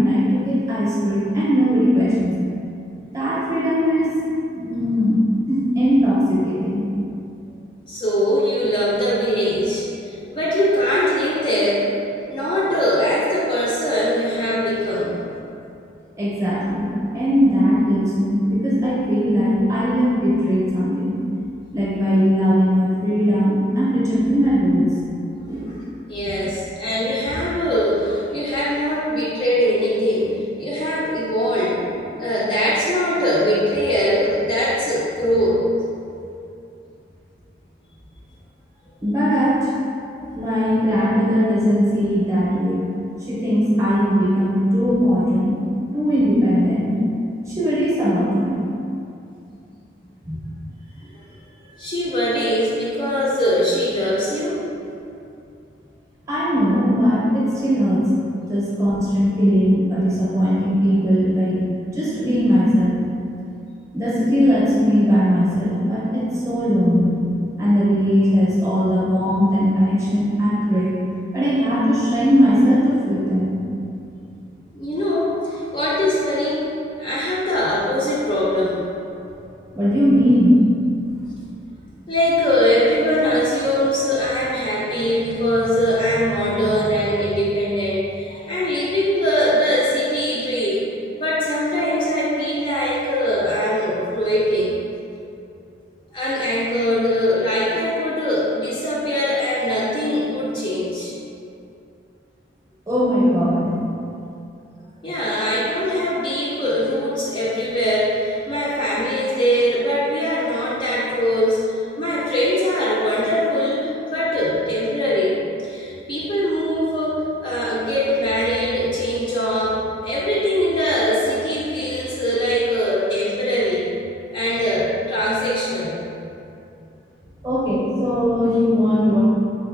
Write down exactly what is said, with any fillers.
time to get ice cream and nobody questions it. That freedom is mm, intoxicating. So you love the village, but you can't live there. Not uh, as the person you have become. Exactly. And that hurts me because I feel like I have betrayed something. Like by loving my freedom, I'm rejecting my roots. Yes, and you have uh, you have not betrayed anything. You have evolved. Uh, that's not a betrayal. That's uh, growth. But my grandmother doesn't see it that way. She thinks I have become too modern, too independent. She worries about me. She worries because uh, she loves you. I know, but it still hurts. This constant feeling of disappointing people by just being myself. The city lets me by myself, but it's so lonely. And the village has all the warmth and connection I crave, but I have to shrink myself to fit in. You know what is funny? I have the opposite problem. What do you mean? Like uh, everyone assumes I am happy because uh, I am modern and independent and living the, the city dream. But sometimes I feel like uh, I am floating, unanchored, uh, like I could uh, disappear and nothing would change. Oh my god. Yeah, I don't have deep uh, roots everywhere. My family is there, but we are not that close. My friends are wonderful, but uh, temporary. People move, uh, get married, change job. Everything in the city feels uh, like uh, temporary and uh, transactional. Okay, so you want what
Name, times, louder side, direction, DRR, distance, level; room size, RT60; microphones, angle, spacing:
voice 1, 0.0-2.5 3.1-4.2 4.5-5.2 5.5-6.9 16.2-21.2 21.7-25.0 25.5-25.8 39.0-39.7 40.3-42.8 43.3-45.6 45.9-47.0 47.4-48.7 50.2-50.4 56.3-58.0 58.5-62.9 63.9-67.2 67.6-71.0 71.3-73.5 79.7-80.6 102.9-103.8 127.4-129.2, equal, 15° right, -8 dB, 0.6 m, -19 dB
voice 2, 7.9-11.9 12.3-15.2 25.7-25.8 26.1-35.6 51.6-54.6 74.7-76.7 77.0-78.8 82.1-90.9 91.2-94.7 96.1-101.1 105.0-115.3 115.6-123.8 124.3-125.9, equal, 25° left, -7 dB, 0.4 m, -21 dB
3.8 x 2.5 x 2.5 m, 2.6 s
head